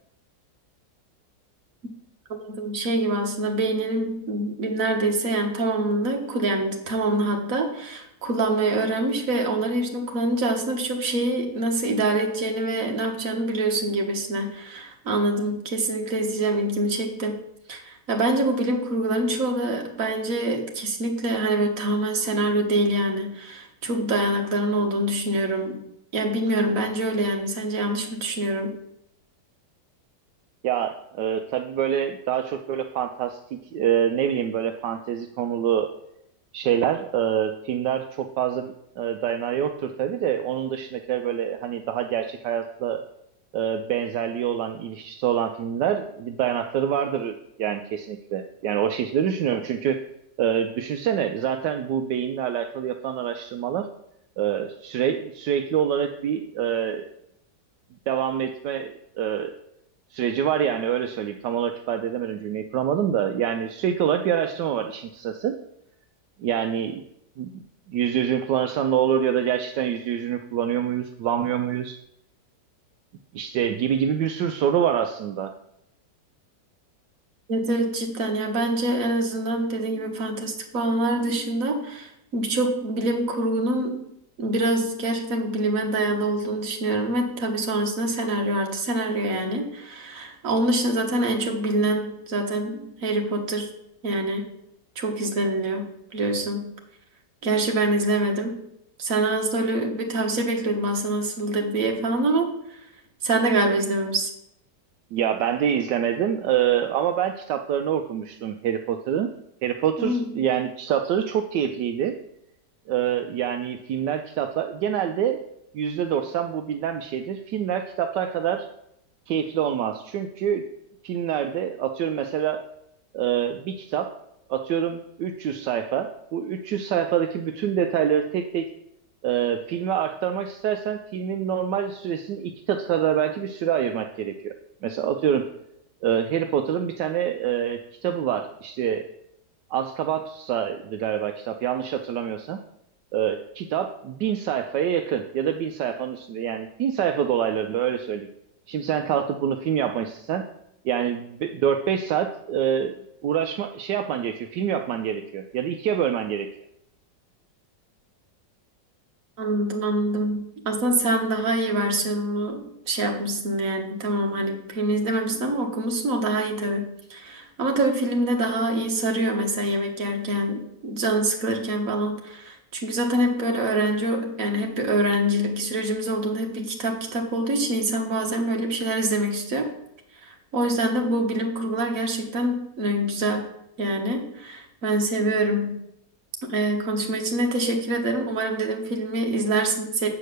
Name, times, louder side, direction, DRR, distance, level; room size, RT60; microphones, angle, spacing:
voice 1, 2.4-17.4 17.7-25.8 26.1-28.8 77.5-84.1 84.4-93.7 94.0-94.5 94.9-96.7 97.4-98.6 99.0-102.5 103.2-104.3 110.0-110.5 159.4-179.7 180.2-183.5 183.8-185.8 186.4-190.1, right 1 dB, 50° right, 2 dB, 1.6 m, -25 dB
voice 2, 30.6-33.4 33.7-35.9 36.5-43.0 43.5-50.0 50.4-53.9 54.4-57.1 58.1-59.5 60.1-65.6 66.4-67.0 67.4-67.6 67.9-72.0 73.3-75.5 105.1-109.3 109.6-112.2 112.9-115.4 115.7-118.7 119.3-120.6 121.0-122.6 123.1-124.1 124.5-128.7 129.2-134.5 134.8-135.5 136.0-139.0 139.7-142.6 143.1-148.3 148.7-150.5 150.8-152.9 153.2-156.5, right 9 dB, 80° right, 6 dB, 1.2 m, -26 dB
8.5 x 4.8 x 6.5 m, 0.79 s
omnidirectional pair, 1.9 m